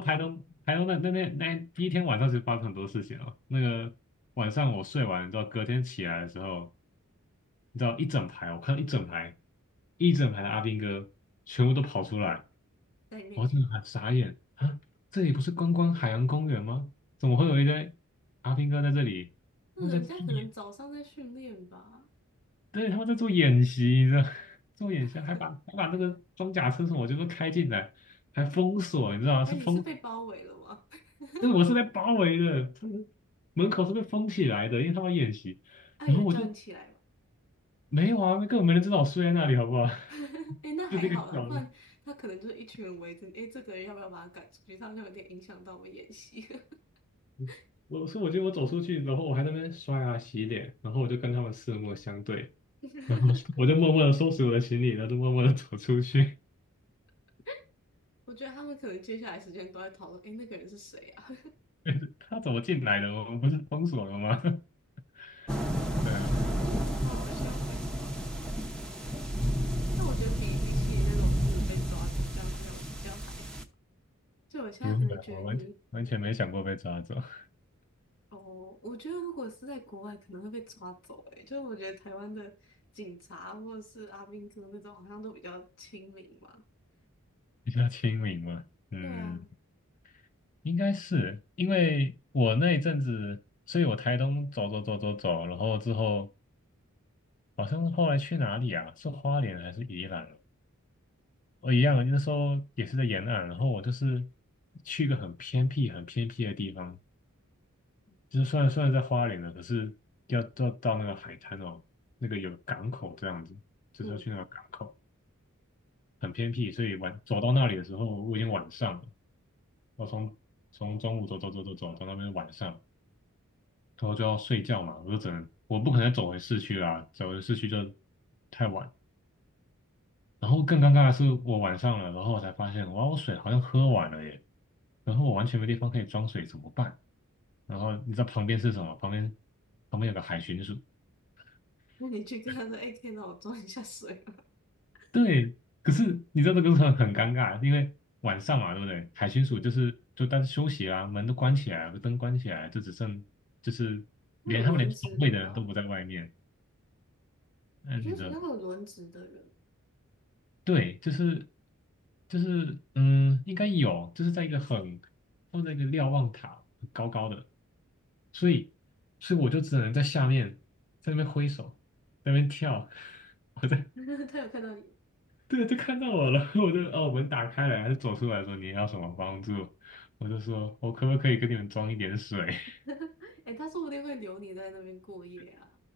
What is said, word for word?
台东台东那那那那第一天晚上是发生很多事情哦。那个晚上我睡完，你知道隔天起来的时候，你知道一整排，我看到一整排一整排的阿兵哥全部都跑出来，我真的很傻眼啊！这里不是观光海洋公园吗？怎么会有一堆阿兵哥在这里？那人家可能早上在训练吧？对，他们在做演习，你知道，做演习还把还把那个装甲车什么就是开进来，还封锁，你知道吗？是封。是被包围了吗？对，我是被包围的，门口是被封起来的，因为他们演习。然后我就起来了。没有啊，根本没人知道我睡在那里，好不好？哎，那还好了，不然他可能就是一群人围着，哎，这个人要不要把他赶出去？他好像有点影响到我演习。我说，我觉得我走出去，然后我还在那边刷牙洗脸，然后我就跟他们四目相对，然后我就默默的收拾我的行李，然后就默默的走出去。我觉得他们可能接下来时间都在讨论，哎，那个人是谁啊？他怎么进来的？我们不是封锁了吗？对啊。那我觉得比比起那种是被抓走这样这样比较还好。就我现在可能觉得完完全没想过被抓走。哦，我觉得如果是在国外，可能会被抓走。哎，就是我觉得台湾的警察或者是阿兵哥那种，好像都比较亲民嘛。比较亲民嘛，嗯，啊、应该是因为我那一阵子，所以我台东走走走走走，然后之后好像后来去哪里啊？是花莲还是宜兰？我一样，那时候也是在沿岸，然后我就是去一个很偏僻、很偏僻的地方。就是虽然虽然在花莲了，可是要要到那个海滩哦，那个有港口这样子，就是要去那个港口，很偏僻，所以晚走到那里的时候，我已经晚上了。我从从中午走走走走走到那边晚上，然后就要睡觉嘛，我就只能我不可能再走回市区啦，走回市区就太晚。然后更尴尬的是，我晚上了，然后我才发现，哇，我水好像喝完了耶，然后我完全没地方可以装水，怎么办？然后你知道旁边是什么？旁边旁边有个海巡署。那你去跟他说：“哎，可以让我装一下水吗？”对，可是你知道这个很很尴尬，因为晚上嘛，对不对？海巡署就是就大家休息啦，门都关起来了，灯关起来，就只剩就是连他们连守卫的人都不在外面。嗯，你知道那个轮值的人？对，就是就是嗯，应该有，就是在一个很放在一个瞭望塔，很高高的。所以，所以我就只能在下面，在那边挥手，在那边跳。我在，他有看到你？对，就看到我了。我就哦，门打开了，他就走出来说：“你要什么帮助？”我就说：“我可不可以跟你们装一点水？”哎，他说不定会留你在那边过夜啊。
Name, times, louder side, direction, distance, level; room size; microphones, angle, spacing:
voice 1, 0.0-3.9 4.4-6.7 7.7-9.3 10.0-11.1 11.5-12.4 13.4-14.8 15.1-16.9 17.2-17.9 18.4-19.3 19.8-20.4 22.7-27.9 28.3-29.8 31.4-33.1 33.6-36.5 37.9-40.1 40.9-41.6 47.4-47.5 47.9-52.5 53.1-56.3 61.9-64.6 65.2-65.5 66.0-66.5 74.8-75.6 75.9-77.4 87.7-88.6 88.9-89.4 90.6-93.4 93.7-96.3 97.6-100.4 101.6-104.3 104.9-107.0 108.3-109.9 110.3-111.8 112.2-113.6 114.0-114.4 114.7-114.9 116.2-119.0 120.0-120.3 120.8-122.8 124.0-127.9 128.5-128.9 130.4-134.4 135.1-136.9 137.7-139.3 139.9-140.8 145.1-145.5 145.8-147.9 148.2-153.2 153.6-154.0 154.5-154.9 155.2-156.3 157.8-158.3 160.7-161.5 162.3-165.0 165.5-166.6 166.9-167.4 168.3-168.6 169.2-170.5 171.0-171.7 172.3-173.3 173.6-173.9 175.5-182.8, left 3 dB, 35° left, 0.5 m, -28 dB
voice 2, 13.1-13.5 19.8-22.1 25.0-25.5 29.5-31.5 36.0-37.0 40.1-46.6 47.5-47.6 52.8-53.4 56.2-56.3 57.5-57.6 58.3-61.5 66.8-67.8 70.0-73.5 74.5-75.8 78.3-86.6 89.0-89.5 108.1-108.2 114.0-114.3 142.0-144.4 145.0-145.1 149.5-149.7 154.4-155.6 158.0-159.5 174.0-175.0 182.9-185.8, right 1 dB, 60° left, 1.8 m, -41 dB
sound 1, 65.5-73.6, equal, 5° left, 0.8 m, -30 dB
13.5 x 5.5 x 2.6 m
head